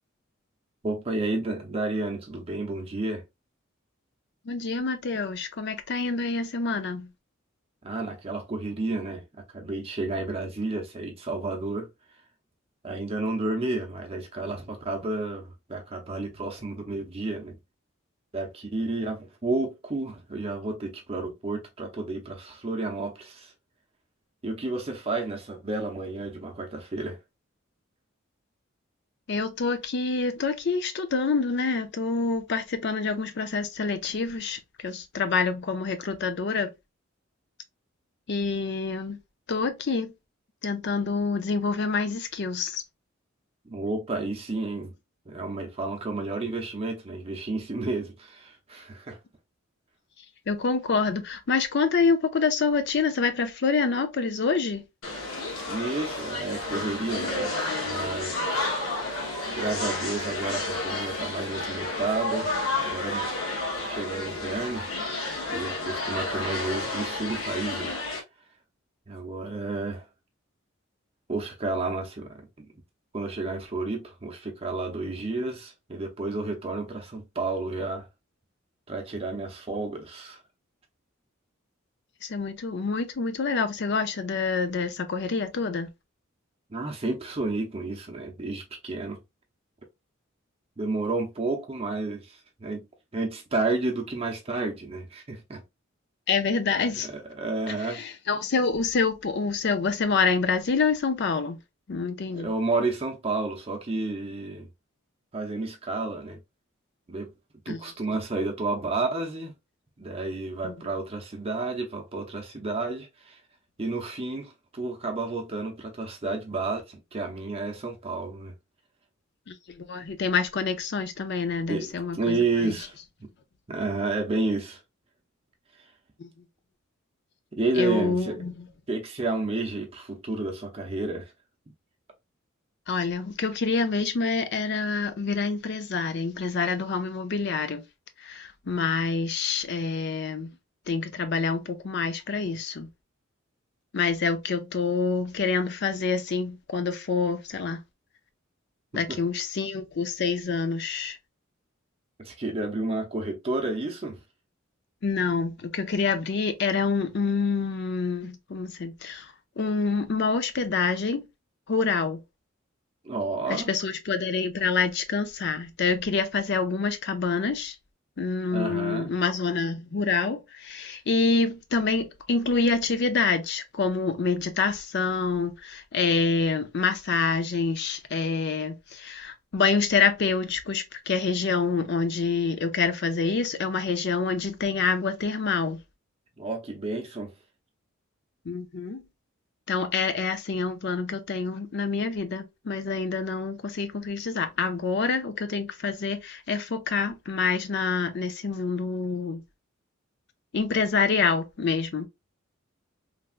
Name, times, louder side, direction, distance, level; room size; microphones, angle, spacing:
voice 1, 0.8-3.2 7.8-9.2 9.5-11.9 12.8-17.6 18.3-23.5 24.4-27.2 43.6-44.9 45.3-49.2 55.7-57.5 57.8-58.3 59.6-62.5 62.8-63.3 63.8-64.9 65.5-67.9 69.1-70.0 71.3-72.7 73.1-78.1 78.9-80.4 86.7-89.2 90.8-92.8 93.1-95.6 96.9-98.1 102.3-104.7 105.3-106.4 107.1-107.3 107.7-109.5 110.0-113.4 113.8-118.5 121.7-123.0 123.7-124.8 127.5-128.4 128.9-131.3 149.1-149.2 152.2-154.2 163.0-163.7 168.5-169.1 186.4-187.3, right 3 dB, 30° right, 0.7 m, -31 dB
voice 2, 4.5-7.1 29.3-36.7 38.3-39.2 39.5-40.1 40.6-42.8 50.5-54.8 82.2-85.9 96.3-97.1 97.7-101.6 101.9-102.5 107.7-107.8 110.6-110.7 119.5-122.8 126.2-126.3 127.7-128.7 132.9-137.8 138.2-140.5 140.9-142.9 143.9-147.8 148.9-151.2 155.0-161.2 161.7-162.2 163.5-167.8 168.2-185.8 188.5-189.0 189.7-199.4 200.5-202.1, left 4 dB, 55° left, 0.5 m, -27 dB
sound 1, 55.0-68.2, left 2 dB, 85° left, 1.0 m, -31 dB
3.3 x 2.3 x 2.4 m
head